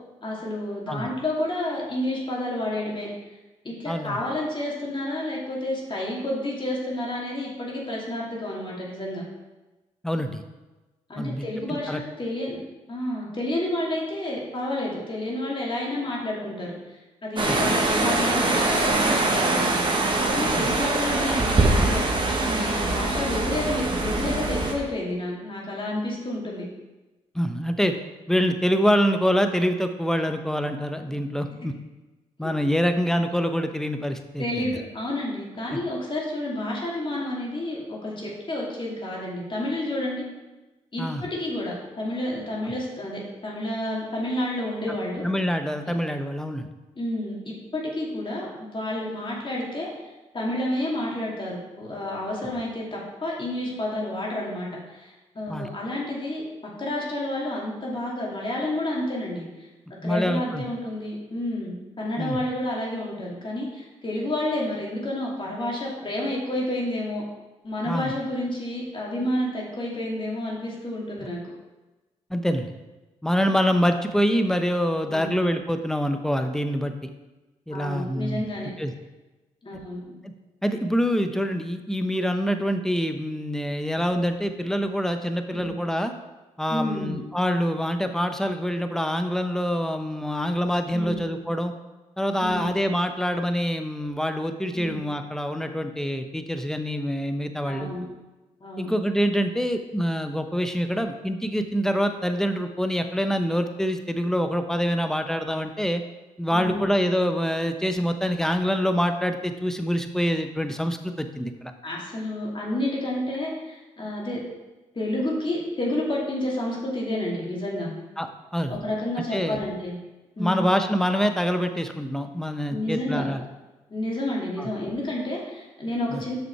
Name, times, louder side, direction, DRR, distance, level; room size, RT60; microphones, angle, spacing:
voice 1, 0.2-3.1 3.6-9.2 11.1-12.6 12.9-22.0 22.4-26.6 34.4-40.2 40.9-45.2 47.0-49.9 50.3-56.4 56.8-59.5 60.0-67.2 67.6-71.4 75.0-75.3 77.7-78.7 79.6-80.0 85.5-85.8 86.7-87.2 90.9-91.2 92.4-92.7 94.7-94.9 97.6-98.1 98.6-98.9 106.5-106.9 111.8-114.4 114.9-117.9 118.7-120.0 120.4-120.7 122.7-123.3 123.9-126.3, left 1 dB, 35° left, -4 dB, 2.5 m, -30 dB
voice 2, 3.9-4.2 10.0-10.4 11.2-12.0 17.5-17.6 20.6-20.7 27.3-27.9 28.3-31.7 32.4-34.6 41.0-41.2 42.6-42.8 45.2-46.7 55.5-55.7 60.0-60.7 62.2-62.4 67.9-68.1 72.3-72.7 73.2-77.1 77.7-78.4 78.8-78.9 80.2-80.3 80.6-86.1 86.6-91.7 92.2-97.9 98.8-106.0 106.4-111.7 118.2-118.3 118.5-118.8 119.3-119.6 120.4-123.4 124.6-124.7 126.1-126.2, equal, 5° left, 7 dB, 0.8 m, -25 dB
sound 1, 17.4-24.7, right 2 dB, 35° right, 1.4 m, -23 dB
6.1 x 5.4 x 4.7 m, 1.1 s
supercardioid pair, 50°, 14 cm